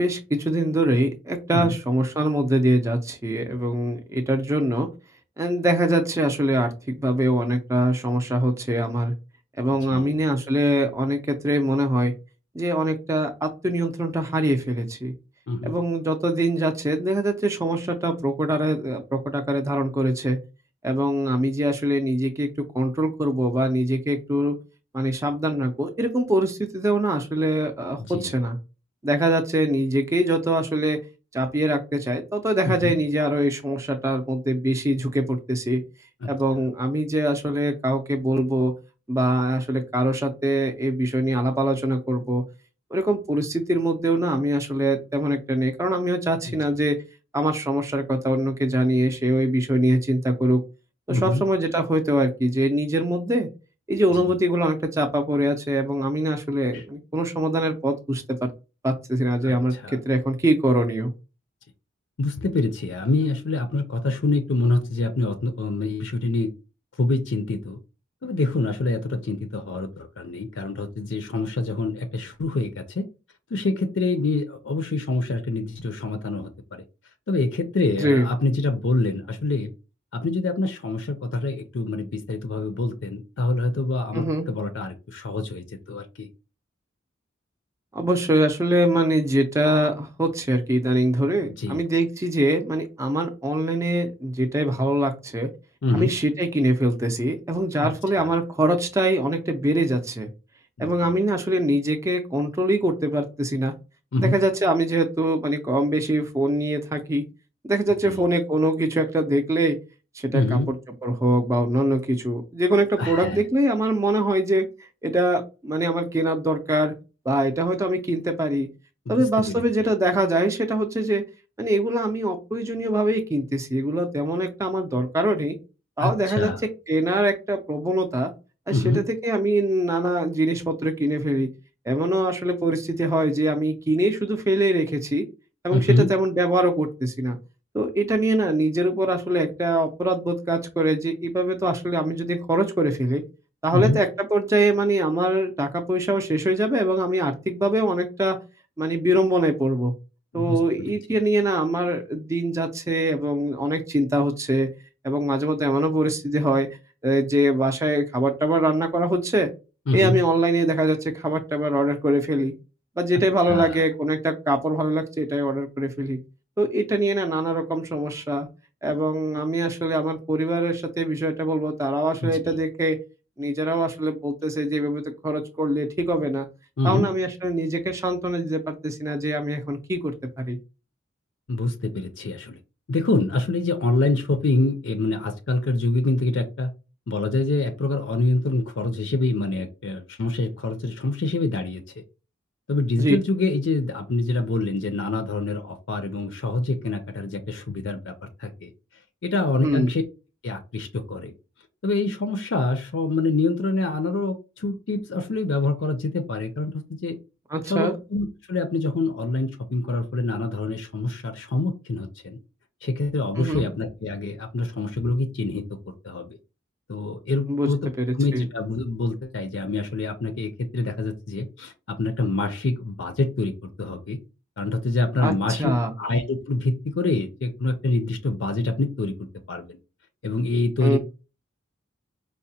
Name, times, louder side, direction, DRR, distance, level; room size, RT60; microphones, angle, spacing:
voice 1, 0.0-4.9 5.4-6.7 7.0-9.1 9.6-12.1 12.5-15.1 15.6-20.4 20.8-22.5 22.7-24.6 24.9-28.6 29.0-31.0 31.3-35.8 36.3-38.7 39.1-42.4 42.9-47.0 47.3-50.6 51.1-53.5 53.9-58.5 58.8-59.7 60.1-61.1 78.0-78.3 84.1-84.5 87.9-95.5 95.9-100.3 100.8-103.7 104.2-107.2 107.6-109.8 110.2-110.6 111.0-114.6 115.0-116.9 117.3-118.7 119.1-121.2 121.6-125.6 126.0-126.5 126.9-128.3 128.7-131.5 131.9-135.2 135.6-137.4 137.7-143.2 143.6-148.4 148.8-149.9 150.3-154.7 155.0-156.7 157.0-159.5 159.9-162.5 163.0-166.2 166.6-168.5 168.8-173.0 173.4-176.5 176.8-180.6 193.0-193.2 199.6-199.9 207.5-207.9 213.4-213.7 217.5-217.7 218.0-218.4 225.2-225.9 230.8-231.0, right 1 dB, 15° right, 4 dB, 0.5 m, -23 dB
voice 2, 51.1-51.4 54.2-54.3 56.7-56.8 59.4-60.0 62.2-66.5 67.0-67.8 68.2-73.0 73.5-76.8 77.3-79.7 80.1-86.3 91.4-91.8 95.8-96.1 97.8-97.9 98.1-98.3 100.8-101.1 104.1-104.4 108.0-108.2 110.3-110.7 113.0-113.4 119.1-119.6 126.0-126.6 128.7-129.0 135.7-136.1 143.7-144.0 150.3-150.9 159.9-160.2 163.5-163.8 172.2-172.6 176.8-177.1 181.5-182.6 182.9-186.7 187.1-191.8 192.7-198.7 199.2-200.0 200.4-201.3 201.8-207.2 207.7-212.4 212.8-215.6 216.0-216.4 216.9-223.5 223.8-224.2 224.6-225.7 226.0-229.1 229.5-229.8 230.2-231.0, left 2 dB, 70° left, 7 dB, 0.5 m, -25 dB
4.7 x 2.1 x 2.7 m, 0.30 s
head